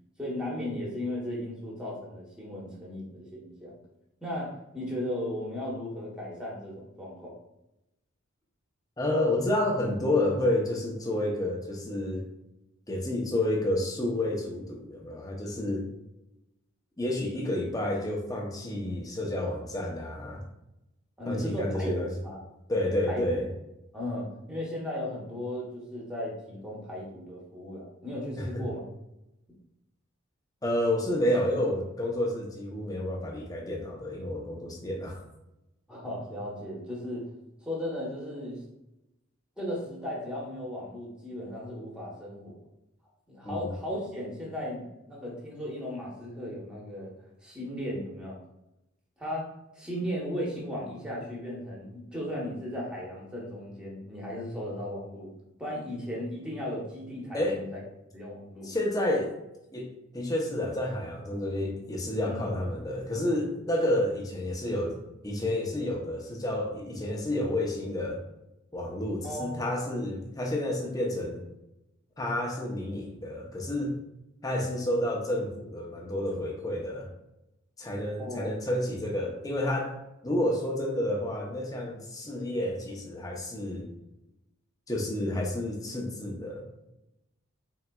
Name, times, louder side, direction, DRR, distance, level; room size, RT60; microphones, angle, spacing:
voice 1, 0.2-3.8 4.2-7.3 21.2-22.0 22.2-22.4 23.1-23.5 23.9-28.8 35.9-37.3 37.6-38.6 39.6-42.6 43.3-47.1 47.4-48.4 49.2-55.3 55.6-57.8 58.1-58.7 62.3-62.5 69.2-69.6 78.2-78.5, left 1 dB, 5° right, -4 dB, 0.9 m, -36 dB
voice 2, 9.0-12.3 12.9-15.9 17.0-20.4 21.3-22.1 22.7-23.5 28.4-28.6 30.6-35.2 43.4-43.7 57.3-57.6 58.6-59.4 59.7-59.9 60.1-65.0 65.2-68.2 68.7-71.4 72.2-73.9 74.4-77.1 77.8-79.9 80.2-83.9 84.9-86.6, left 1 dB, 15° left, 0 dB, 0.6 m, -30 dB
4.0 x 3.8 x 2.3 m, 0.90 s
head